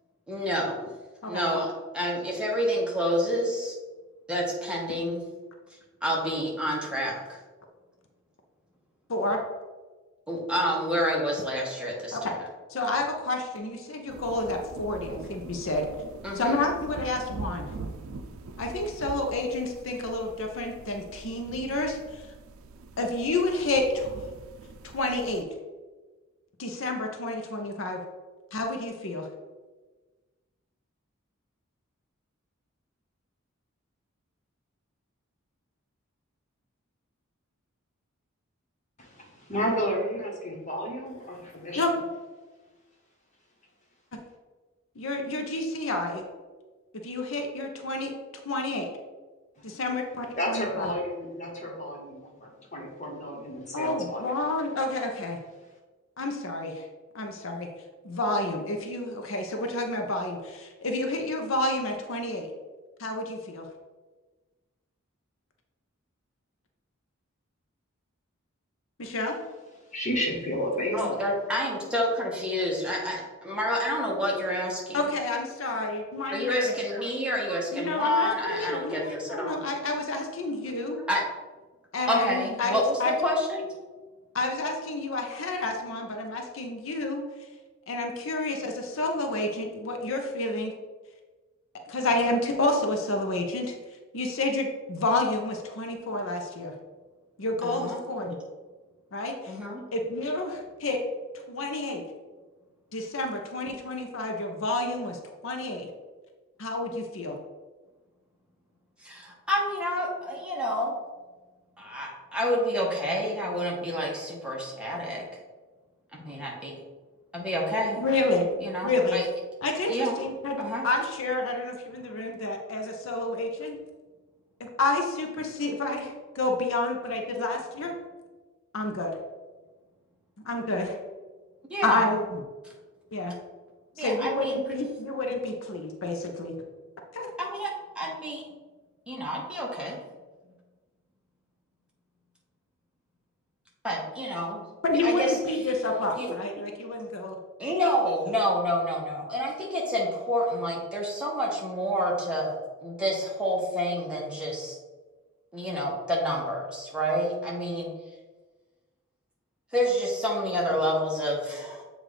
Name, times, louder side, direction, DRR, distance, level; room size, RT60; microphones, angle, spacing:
voice 1, 0.3-0.8 1.3-3.7 4.3-5.2 6.0-7.4 10.3-12.3 16.2-16.7 70.9-75.0 76.3-79.6 81.1-81.2 82.1-83.7 97.6-98.0 99.5-99.8 109.0-111.0 111.8-115.2 116.1-116.8 117.3-118.0 118.6-119.2 119.9-120.2 120.6-120.8 131.7-132.1 134.0-134.6 137.4-137.7 137.9-138.4 139.1-140.0 143.8-144.7 145.0-145.3 146.2-146.3 147.6-154.8 155.5-157.9 159.7-161.8, equal, 5° right, -3 dB, 1.0 m, -28 dB
voice 2, 12.7-15.9 16.3-17.7 18.6-22.2 23.0-24.2 24.8-25.4 26.6-28.0 28.5-29.3 41.7-41.9 44.1-44.2 45.0-46.2 47.0-48.1 48.4-48.9 49.6-50.9 53.7-55.4 56.2-56.8 57.1-57.7 58.0-62.5 63.0-63.6 69.0-69.4 74.9-76.7 77.7-81.0 81.9-83.1 84.3-87.2 87.9-90.7 91.9-93.8 94.1-96.7 97.4-98.4 99.1-99.5 99.9-101.0 101.5-102.0 102.9-105.9 106.6-107.4 118.0-118.5 118.8-119.2 119.6-123.8 124.6-127.9 128.7-129.2 130.5-131.0 131.8-132.4 133.1-133.3 134.0-136.5 137.1-137.3 144.8-147.4, left 2 dB, 70° left, 3 dB, 0.7 m, -29 dB
sound 1, 14.1-25.4, right 3 dB, 85° right, 0.4 m, -43 dB
voice 3, 39.0-41.8 50.4-54.3 69.9-71.0, equal, 35° left, -2 dB, 1.3 m, -31 dB
7.5 x 2.5 x 4.9 m, 1.3 s
head